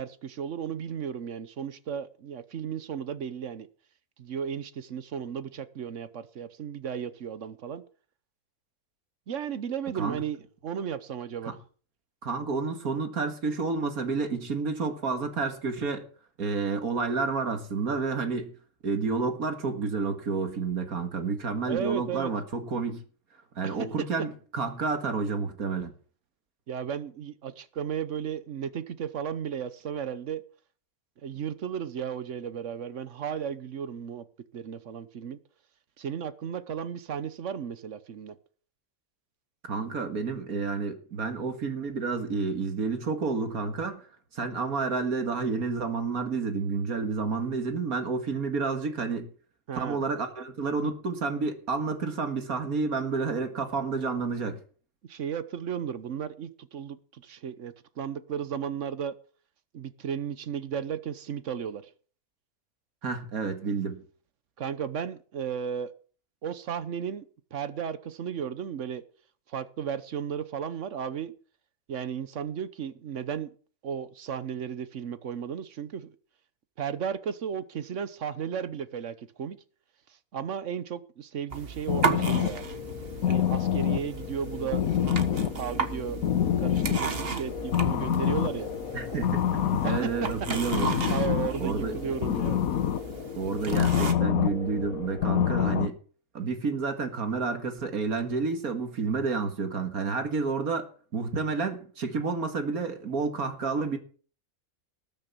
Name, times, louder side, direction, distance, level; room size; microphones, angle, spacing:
voice 1, 0.0-3.7 4.2-7.8 9.3-11.5 21.7-22.3 23.6-24.1 26.7-30.4 31.2-34.2 34.5-35.4 36.0-38.4 49.7-50.0 55.1-59.2 59.7-61.8 64.6-65.9 66.4-67.3 67.5-69.0 69.5-71.3 71.9-73.5 73.8-76.1 76.8-79.6 80.3-82.6 83.3-84.8 85.6-86.2 86.6-88.7 89.8-92.6, right 8 dB, 60° right, 1.2 m, -34 dB
voice 2, 12.2-16.1 16.4-18.5 18.8-23.0 23.6-25.9 39.6-44.1 44.3-49.3 49.7-54.6 63.0-64.0 88.9-89.5 89.7-91.2 91.6-92.0 93.4-96.0 96.3-100.9 101.1-104.0, right 4 dB, 85° right, 2.3 m, -30 dB
sound 1, 81.5-94.1, right 5 dB, 45° right, 1.5 m, -35 dB
sound 2, 81.9-95.9, left 9 dB, 75° left, 1.3 m, -28 dB
19.0 x 6.9 x 6.9 m
omnidirectional pair, 1.5 m